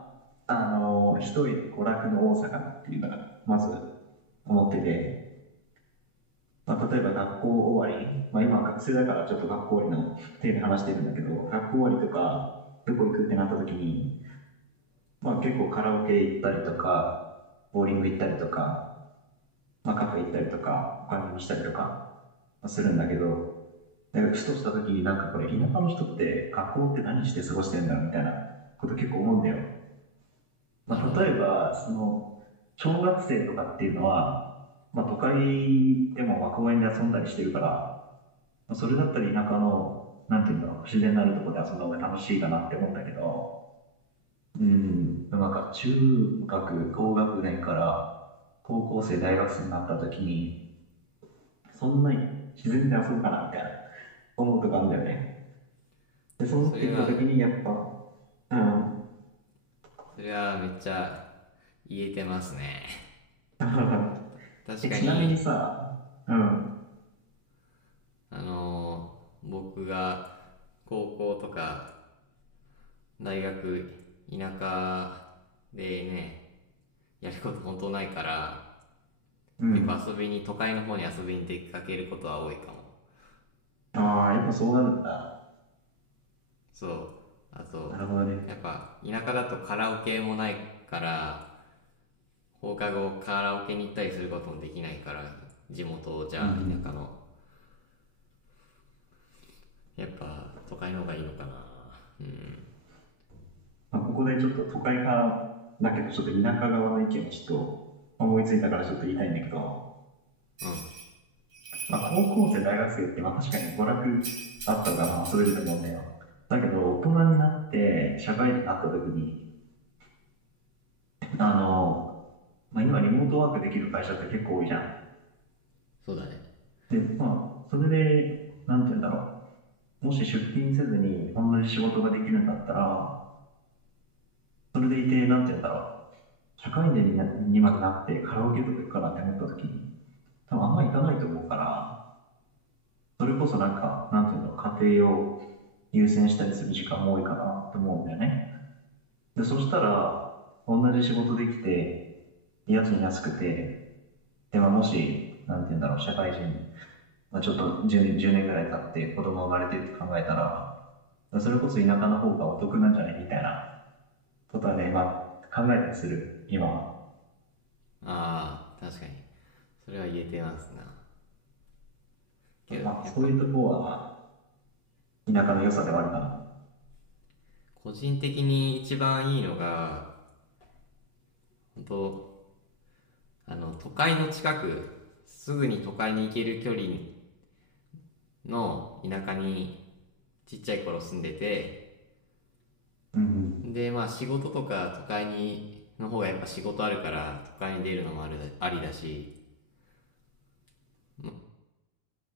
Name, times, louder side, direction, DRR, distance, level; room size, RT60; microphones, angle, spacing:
voice 1, 0.5-3.2 3.5-3.8 4.5-5.1 6.7-12.4 12.9-14.4 15.2-17.1 17.7-18.8 19.8-21.9 22.6-23.4 24.1-28.4 28.8-29.6 30.9-32.2 32.8-34.3 34.9-37.8 38.7-39.9 40.3-43.5 44.5-48.0 48.7-50.5 51.7-52.2 52.6-54.1 54.4-55.2 56.4-57.9 58.5-58.9 63.6-64.1 64.4-64.5 64.8-65.9 66.3-66.6 79.6-79.9 83.9-85.3 87.9-88.5 96.4-96.8 103.9-105.3 105.8-107.7 108.2-109.8 111.9-114.2 114.7-116.0 116.5-119.3 121.2-122.0 122.7-124.8 126.9-127.4 127.7-128.3 128.7-129.2 130.0-133.1 134.7-135.8 136.6-139.8 140.5-141.9 143.2-145.2 145.9-148.3 149.4-150.2 150.7-151.9 152.7-153.7 154.5-155.2 155.5-156.9 157.3-160.6 161.3-163.6 164.5-165.1 165.5-166.2 166.5-166.8 172.7-174.0 175.3-176.3 193.1-193.5, right 2 dB, 70° right, -1 dB, 6.5 m, -26 dB
voice 2, 30.9-31.3 56.7-57.2 60.2-61.2 61.9-63.0 64.6-65.3 68.3-69.1 69.4-70.2 70.9-72.0 73.2-73.9 74.3-75.2 75.7-76.4 77.2-78.6 79.9-82.8 83.2-83.3 86.7-87.1 87.5-88.0 88.5-90.6 90.9-91.4 92.6-95.4 95.7-97.1 100.0-102.6 110.6-110.9 126.0-126.4 168.0-169.2 169.9-170.9 172.7-172.9 177.8-180.1 181.8-182.2 183.5-184.9 185.3-187.0 188.4-189.7 190.5-191.7 193.6-195.6 196.0-199.3 201.2-201.3, left 3 dB, 70° left, 2 dB, 1.0 m, -32 dB
Bell, 110.6-111.1 111.5-112.6 113.5-113.8 114.2-115.9, right 5 dB, 50° right, 4.5 m, -40 dB
27.0 x 17.5 x 2.5 m, 0.99 s
omnidirectional pair, 4.1 m